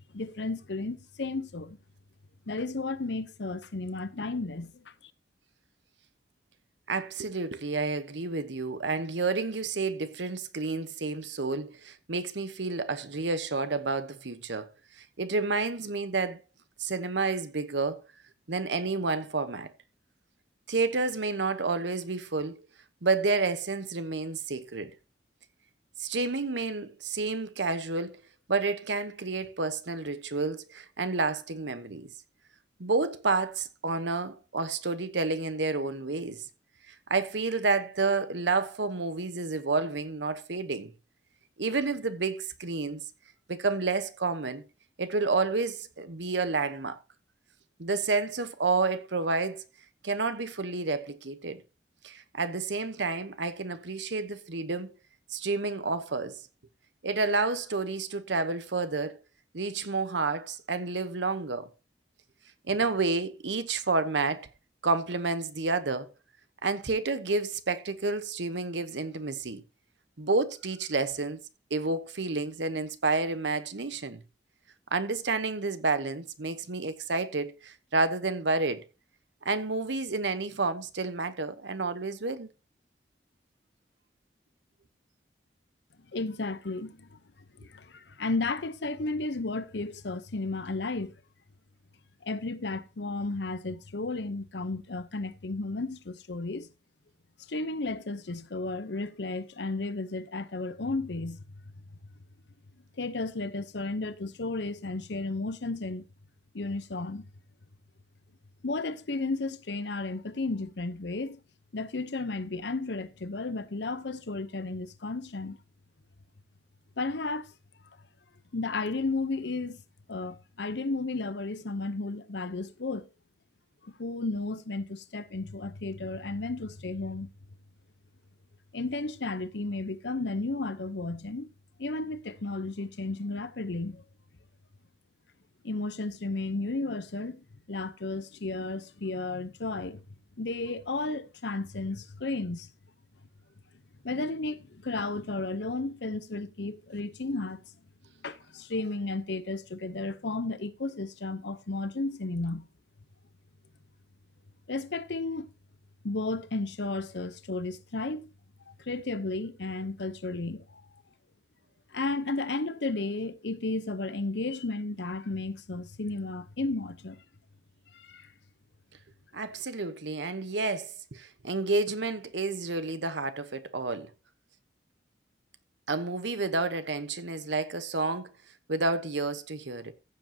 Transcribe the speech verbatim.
Different screens, same soul. That is what makes uh, cinema timeless. Absolutely, I agree with you. And hearing you say different screens, same soul makes me feel ass- reassured about the future. It reminds me that cinema is bigger than any one format. Theaters may not always be full, but their essence remains sacred. Streaming may seem casual, but it can create personal rituals and lasting memories. Both paths honor or storytelling in their own ways. I feel that the love for movies is evolving, not fading. Even if the big screens become less common, it will always be a landmark. The sense of awe it provides cannot be fully replicated. At the same time, I can appreciate the freedom streaming offers. It allows stories to travel further, reach more hearts, and live longer. In a way, each format complements the other, and theater gives spectacle, streaming gives intimacy. Both teach lessons, evoke feelings, and inspire imagination. Understanding this balance makes me excited rather than worried, and movies in any form still matter and always will. Exactly. And that excitement is what keeps uh, cinema alive. Every platform has its role in count, uh, connecting humans to stories. Streaming lets us discover, reflect, and revisit at our own pace. Theaters let us surrender to stories and share emotions in unison. Both experiences train our empathy in different ways. The future might be unpredictable, but love for storytelling is constant. Perhaps the ideal movie is uh, ideal movie lover is someone who values both, who knows when to step into a theater and when to stay home. Intentionality may become the new art of watching, even with technology changing rapidly. Emotions remain universal: laughter, tears, fear, joy. They all transcend screens. Whether in a crowd or alone, films will keep reaching hearts. Streaming and theaters together form the ecosystem of modern cinema. Respecting both ensures uh, stories thrive creatively and culturally. And at the end of the day, it is our engagement that makes a cinema immortal. Absolutely. And yes, engagement is really the heart of it all. A movie without attention is like a song without ears to hear it.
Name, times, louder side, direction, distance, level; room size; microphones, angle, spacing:
voice 1, 0.1-1.8 2.5-5.1 86.1-87.2 87.6-91.1 92.2-96.7 97.5-101.4 103.0-106.0 106.5-107.2 108.6-111.4 111.7-115.6 117.0-117.5 118.5-119.8 120.1-123.1 123.8-127.3 128.7-131.5 131.8-134.0 135.6-140.0 140.4-142.7 144.0-147.6 148.2-152.7 154.7-155.5 156.0-158.3 158.8-160.8 161.9-167.2 167.9-168.3, left 3 dB, 75° left, 0.8 m, -33 dB
voice 2, 6.9-14.7 15.0-16.4 16.8-18.0 18.5-19.7 20.7-22.6 23.0-24.9 26.0-28.2 28.5-32.1 32.8-36.5 36.9-40.9 41.6-43.0 43.5-44.6 45.0-47.0 47.8-49.6 50.0-51.6 52.0-54.9 55.3-56.4 57.0-59.2 59.5-61.7 62.7-64.5 64.8-66.1 66.6-69.6 70.2-71.4 71.7-74.2 74.9-78.9 79.4-82.5 169.3-174.1 175.9-178.3 178.7-179.9, right 3 dB, 90° right, 1.0 m, -30 dB
15.0 x 7.6 x 2.9 m
head